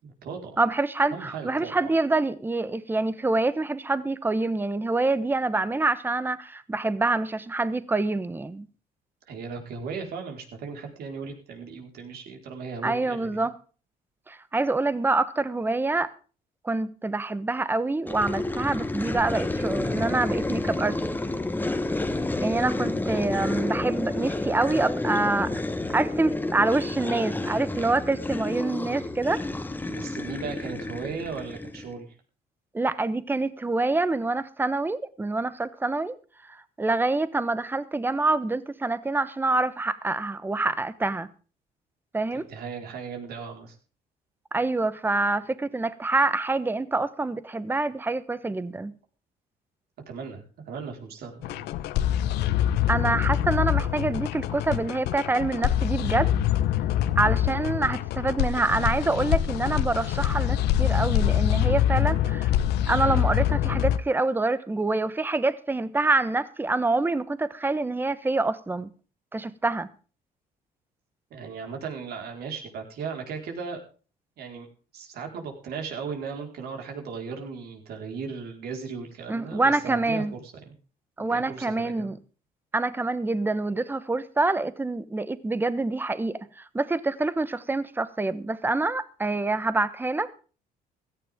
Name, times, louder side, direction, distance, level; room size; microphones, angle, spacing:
voice 1, 0.0-0.6 1.1-1.9 9.3-13.5 29.9-32.1 42.3-43.8 50.1-51.6 71.3-73.8 74.4-74.7 74.9-80.7 81.2-82.1, right 5 dB, 70° right, 4.7 m, -37 dB
voice 2, 0.6-8.7 12.8-13.5 14.3-16.1 16.6-21.0 22.4-25.5 25.9-29.4 32.7-36.2 36.5-41.3 42.1-42.5 44.5-48.9 52.9-56.4 57.2-62.5 62.9-68.9 69.3-69.9 79.3-80.3 81.2-82.2 82.7-90.3, right 2 dB, 10° right, 1.1 m, -26 dB
sound 1, 18.1-31.9, left 2 dB, 10° left, 1.3 m, -30 dB
sound 2, 51.4-64.0, left 11 dB, 80° left, 1.0 m, -25 dB
16.5 x 15.0 x 3.7 m
cardioid pair, 110°, 17 cm